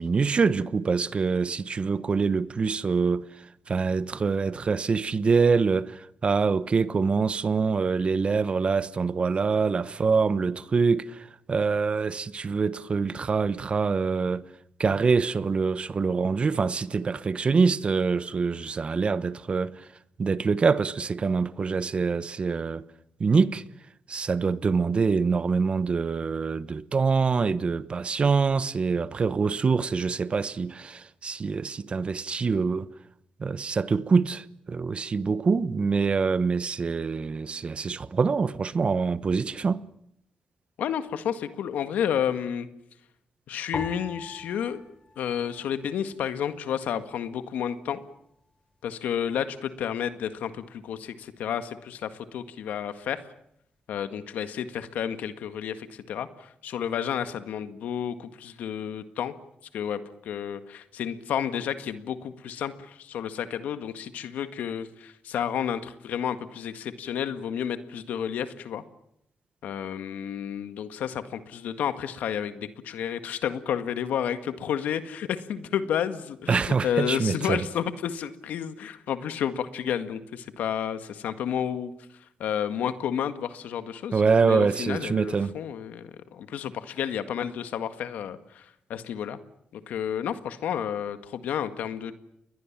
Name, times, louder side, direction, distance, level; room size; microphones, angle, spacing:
voice 1, 0.0-3.3 3.7-14.5 14.8-19.8 20.2-22.8 23.2-23.6 24.1-32.9 33.4-39.8 76.5-77.7 84.1-85.5, right 5 dB, 45° right, 1.2 m, -25 dB
voice 2, 40.8-42.7 43.5-44.8 45.2-48.0 48.8-53.2 53.9-59.3 59.7-68.8 69.6-81.9 82.4-89.4 89.7-92.1, left 9 dB, 90° left, 1.8 m, -31 dB
sound 1, 43.7-46.3 46.5-47.4 48.0-48.5, left 3 dB, 35° left, 3.9 m, -42 dB
29.5 x 21.5 x 7.4 m
cardioid pair, 75°, 3 cm